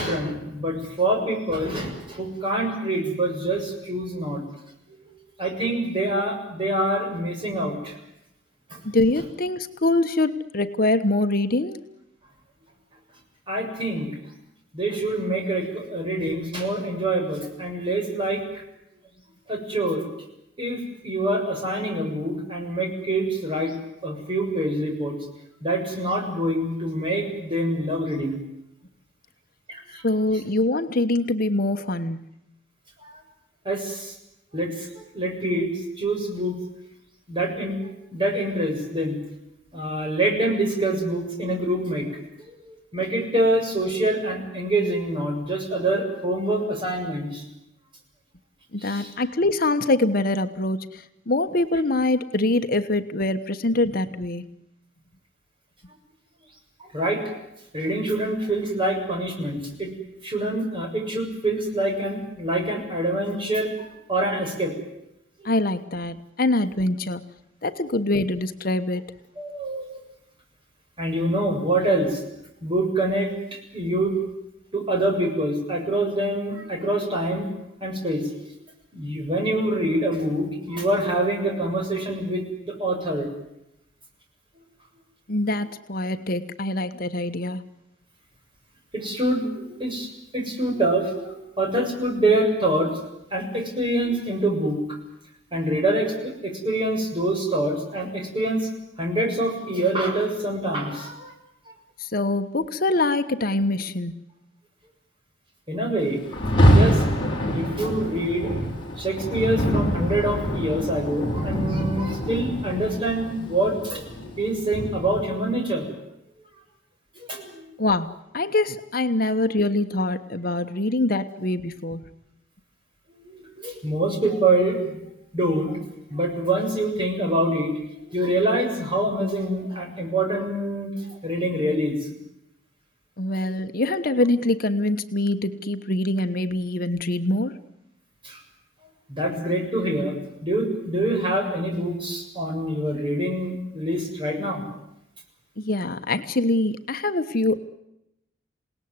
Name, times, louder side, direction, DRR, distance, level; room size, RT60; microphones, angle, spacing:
voice 1, 0.0-4.4 4.9-5.1 5.4-7.9 8.7-8.8 13.5-14.1 14.7-18.6 19.5-20.0 20.6-25.2 25.6-28.4 29.7-30.0 33.6-34.1 34.5-35.7 36.0-36.6 37.3-39.2 39.7-47.4 48.8-49.1 56.9-57.4 57.7-59.9 60.2-64.7 65.4-65.5 67.8-67.9 69.4-70.0 71.0-72.2 72.6-74.2 74.7-77.5 77.8-78.5 78.9-83.3 88.9-93.0 93.3-95.0 95.5-98.7 99.0-101.3 105.7-106.2 106.7-107.0 107.5-115.9 117.2-117.7 123.1-125.8 126.1-132.1 133.3-133.6 138.2-138.4 139.1-144.6, right 1 dB, 25° right, 2 dB, 7.3 m, -25 dB
voice 2, 8.9-11.8 30.0-32.3 48.7-54.4 65.4-67.2 67.6-69.0 85.3-87.6 102.0-104.2 117.8-122.0 133.2-137.6 145.6-147.6, left 2 dB, 50° left, 8 dB, 1.2 m, -24 dB
Rain, 106.3-115.4, equal, 25° left, 5.7 m, -24 dB
28.5 x 18.5 x 9.6 m, 0.85 s
head